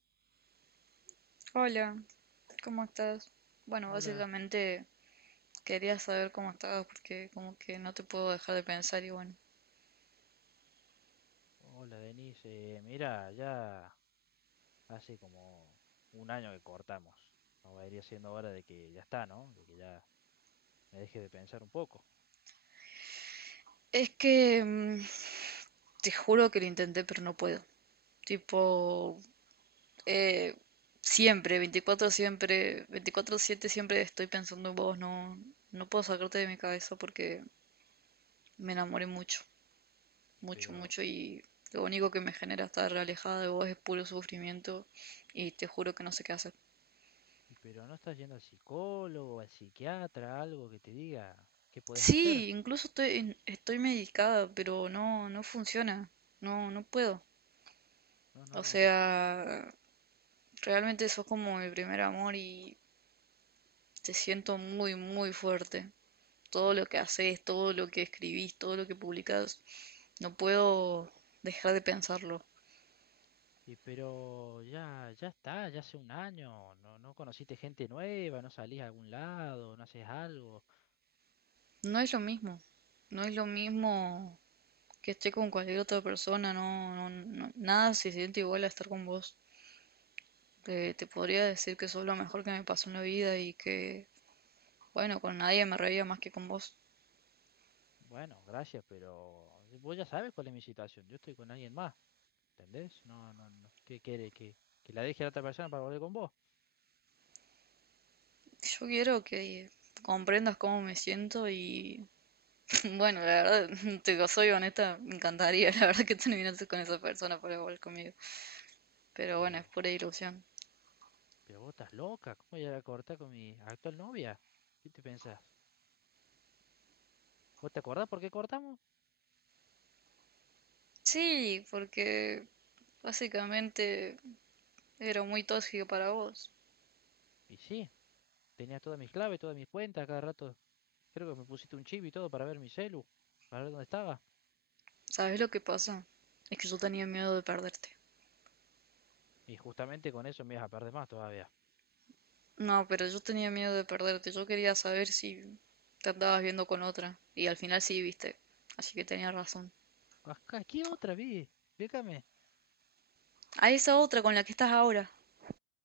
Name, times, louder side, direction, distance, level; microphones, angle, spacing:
voice 1, 1.5-2.0 2.6-3.3 3.7-4.8 5.7-9.3 22.7-23.6 23.9-25.6 26.0-27.6 28.3-29.3 30.1-30.5 31.0-37.5 38.6-39.4 40.4-41.4 41.7-46.5 51.9-56.1 56.4-57.2 58.5-59.7 60.6-62.7 64.0-65.9 66.5-71.1 71.4-72.4 81.8-82.6 83.1-84.4 85.0-89.3 89.6-89.8 90.6-94.0 94.9-96.7 108.6-109.7 110.0-112.1 112.7-118.7 119.2-120.4 131.0-132.5 133.0-134.3 135.0-136.5 145.1-146.0 146.5-147.9 152.6-155.6 156.0-158.3 158.8-159.7 163.5-165.1 165.4-165.5, right 7 dB, 25° right, 1.6 m, -33 dB
voice 2, 3.9-4.2 11.6-13.9 14.9-15.7 16.1-17.3 17.6-20.0 20.9-22.0 40.5-40.9 47.6-51.4 51.7-52.4 58.3-58.8 73.7-80.8 98.0-101.9 102.6-104.5 104.9-106.3 119.5-119.6 121.5-124.4 124.9-125.4 127.7-128.8 137.5-137.9 138.6-140.5 141.2-143.0 143.5-144.2 149.5-151.5 160.2-161.5 161.8-162.2, left 23 dB, 70° left, 2.4 m, -44 dB
hypercardioid pair, 95°, 38 cm